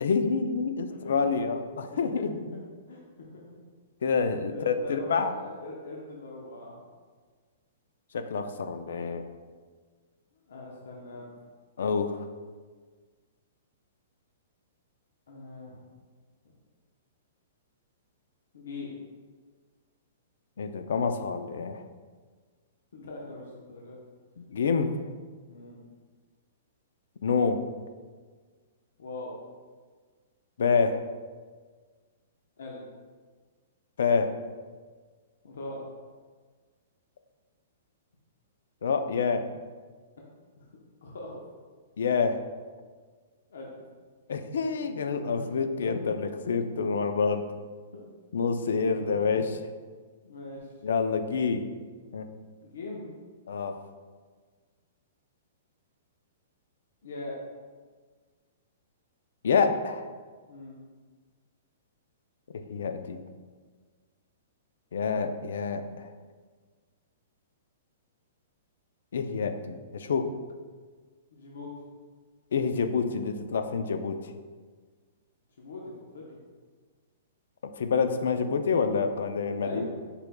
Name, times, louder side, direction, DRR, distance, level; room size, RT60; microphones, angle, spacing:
voice 1, 0.0-2.6 4.0-5.3 8.1-9.2 11.8-12.2 20.6-21.8 24.4-24.9 27.2-27.6 30.6-31.0 34.0-34.3 38.8-39.5 42.0-42.4 44.3-47.4 48.3-49.6 50.8-51.7 52.1-52.3 53.5-53.8 59.4-60.1 62.5-63.2 64.9-66.1 69.1-70.3 72.5-74.2 77.6-79.9, left 5 dB, 75° left, 8 dB, 0.4 m, -27 dB
voice 2, 2.9-3.3 4.2-6.8 10.5-11.2 15.3-15.8 18.5-18.9 22.9-24.0 25.5-25.8 29.0-29.3 32.6-32.8 35.4-35.9 40.6-40.7 41.0-41.4 43.5-43.8 45.3-45.5 45.8-45.9 47.9-48.0 48.9-49.2 50.2-50.7 52.6-53.1 57.0-57.4 60.5-60.8 71.3-71.7 75.6-76.4 79.6-79.9, left 2 dB, 90° left, -2 dB, 0.8 m, -41 dB
5.0 x 4.7 x 2.2 m, 1.5 s
hypercardioid pair, 175°, 0 cm